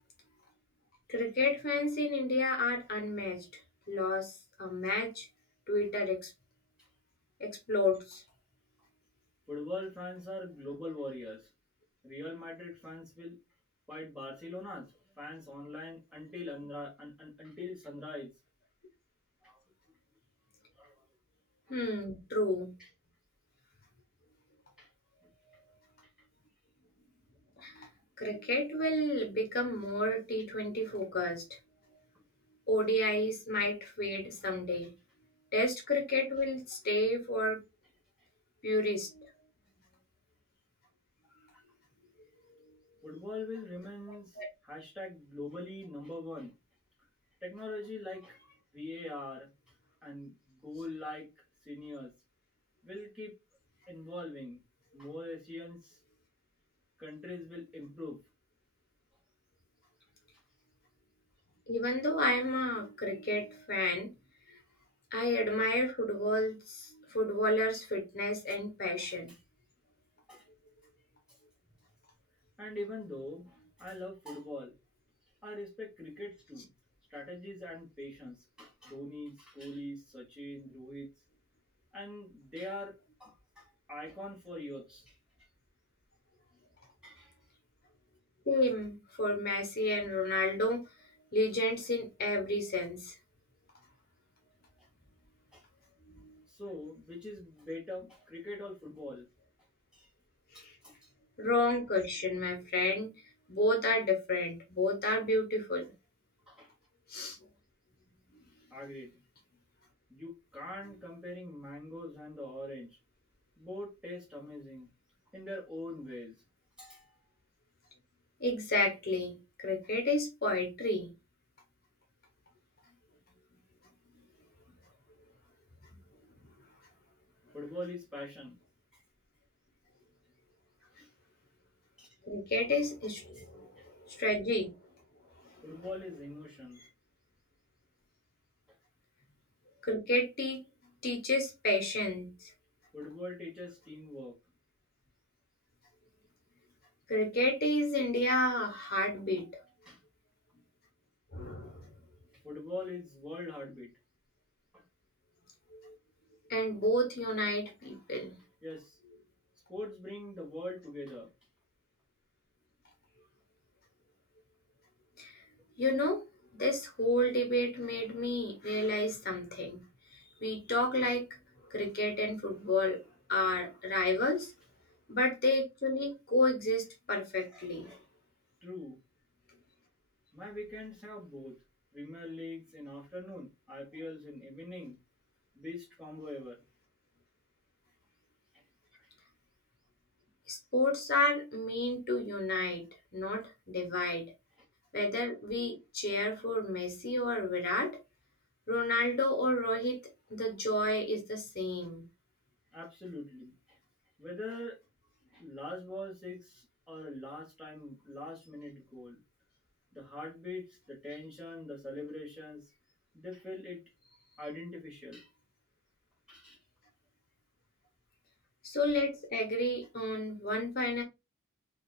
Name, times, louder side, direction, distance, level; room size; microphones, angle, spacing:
voice 1, 1.1-3.4 3.9-5.3 5.7-6.3 7.4-8.2 21.7-22.7 27.6-27.9 28.2-31.4 32.7-34.9 35.5-37.6 38.6-39.3 44.4-44.5 61.7-64.1 64.5-64.6 65.1-69.3 88.5-90.8 91.3-93.1 96.2-96.3 100.5-100.8 101.4-103.1 103.5-105.9 107.1-107.4 118.4-121.1 132.2-134.7 135.5-135.6 139.8-140.6 141.0-142.5 147.1-149.5 151.3-151.9 155.7-155.9 156.5-158.4 165.2-165.4 165.8-166.2 166.5-169.8 170.1-171.2 171.7-173.0 173.3-174.5 175.1-177.9 190.5-192.9 193.1-194.2 194.9-198.0 198.7-200.0 200.3-202.0 218.6-221.0, left 1 dB, 45° left, 1.1 m, -31 dB
voice 2, 9.5-11.5 12.0-13.4 13.9-18.3 19.4-19.6 19.9-20.0 20.8-20.9 22.8-22.9 24.8-24.9 25.2-25.3 41.5-41.6 43.0-44.4 44.6-46.5 47.4-48.4 48.7-49.5 50.0-51.3 51.6-52.1 52.8-53.3 53.9-54.6 54.9-56.0 57.0-58.2 68.5-68.6 69.1-69.2 70.3-70.5 72.6-74.7 75.4-76.7 77.1-81.1 81.9-85.2 87.0-87.3 95.5-95.6 96.1-99.3 99.9-100.1 100.5-101.1 106.5-106.7 108.7-109.2 110.1-113.0 113.6-114.9 115.3-116.3 116.8-117.2 127.5-128.6 131.0-131.1 132.0-132.2 133.3-133.4 133.8-133.9 135.6-136.8 142.9-144.4 149.9-150.0 152.4-153.9 154.7-154.8 158.6-159.0 159.7-161.3 177.5-178.0 178.6-179.0 180.3-181.6 181.9-185.0 185.5-186.6 188.5-188.6 188.9-189.0 202.7-203.8 204.2-204.8 205.3-209.2 209.9-212.7 213.1-213.8 214.4-215.3 216.3-216.6, left 2 dB, 5° right, 1.3 m, -43 dB
4.9 x 2.4 x 2.4 m
head